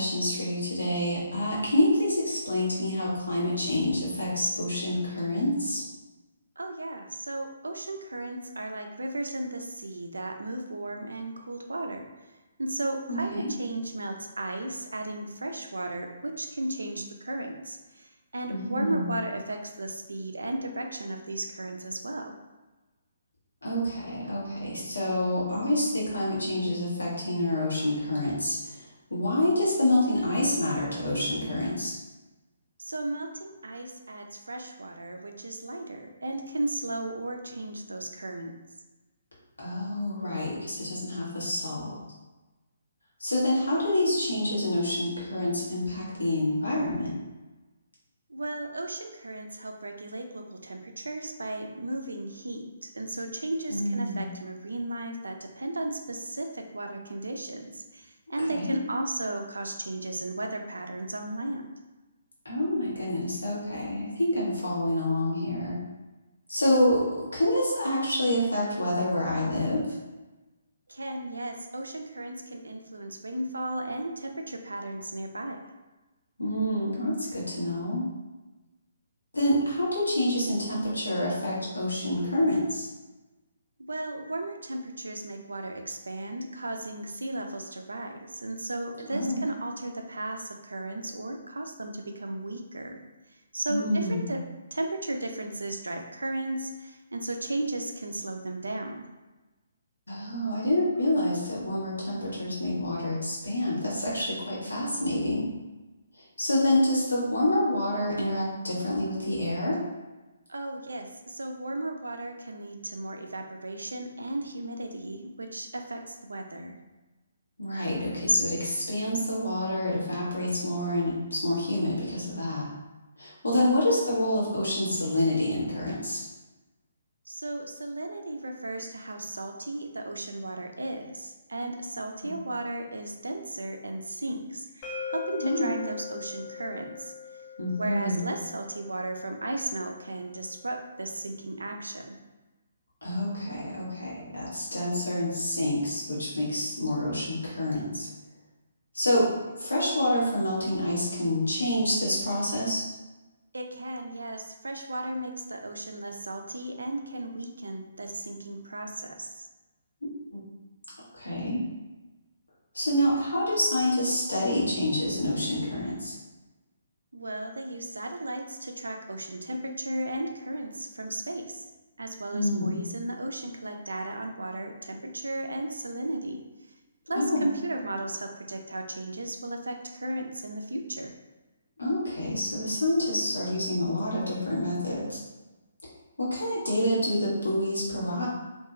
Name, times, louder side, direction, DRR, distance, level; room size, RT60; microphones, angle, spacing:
voice 1, 0.0-5.8 13.1-13.5 18.5-19.1 23.6-28.6 29.1-31.9 39.6-41.9 43.2-47.1 53.7-54.2 58.5-58.8 62.4-65.8 66.5-69.8 76.4-78.0 79.3-82.9 89.1-89.4 93.7-94.3 100.1-105.4 106.4-109.8 117.6-122.7 123.2-126.2 132.2-132.4 135.4-135.8 137.6-138.2 143.0-148.1 148.9-149.3 149.6-152.8 160.0-160.4 161.1-161.6 162.7-166.1 172.3-172.8 177.1-177.5 181.8-185.2 186.2-188.3, left 1 dB, 80° left, -6 dB, 1.1 m, -27 dB
voice 2, 6.6-22.4 32.8-38.5 48.3-61.6 70.9-75.6 83.9-93.0 93.3-94.4 94.7-99.1 110.5-116.8 127.3-137.1 137.8-142.2 153.5-159.4 167.1-171.7 172.0-176.4 177.1-181.1, right 1 dB, 75° right, 4 dB, 0.3 m, -35 dB
sound 1, 134.8-140.6, left 6 dB, 30° left, 0.5 m, -41 dB
2.7 x 2.5 x 2.4 m, 1.1 s
figure-of-eight pair, 135°, 0 cm